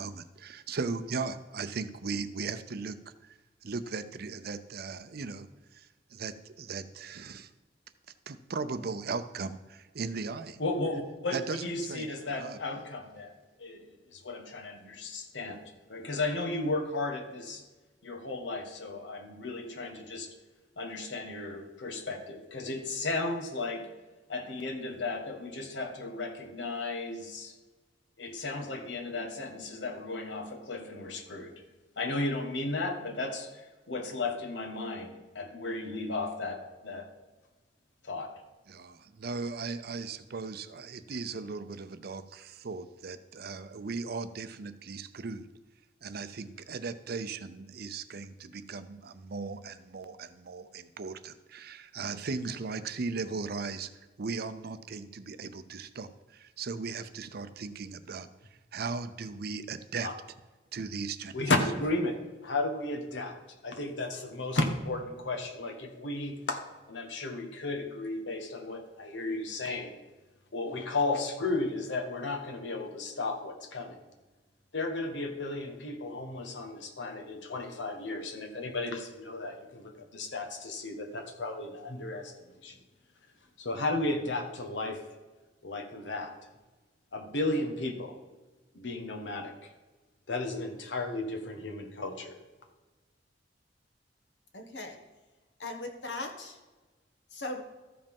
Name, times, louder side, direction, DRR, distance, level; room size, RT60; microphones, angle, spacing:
voice 1, 0.0-7.5 8.3-10.6 11.3-12.0 12.4-12.6 38.7-45.5 46.0-53.9 54.2-58.3 58.7-60.1 60.7-61.3, right 4 dB, 60° right, 12 dB, 0.6 m, -38 dB
voice 2, 10.6-13.3 13.6-17.6 18.0-20.3 20.8-23.9 24.3-27.5 28.2-31.6 32.0-37.1 38.0-38.3 60.0-60.1 61.3-63.4 63.6-66.6 66.9-70.0 70.5-74.0 74.7-82.8 83.6-85.0 85.6-86.3 87.1-88.2 88.7-89.7 90.3-92.4, left 2 dB, 90° left, 4 dB, 1.3 m, -34 dB
voice 3, 94.5-95.0 95.6-96.6 97.3-97.6, left 2 dB, 70° left, 5 dB, 1.4 m, -38 dB
13.5 x 5.2 x 5.4 m, 1.2 s
head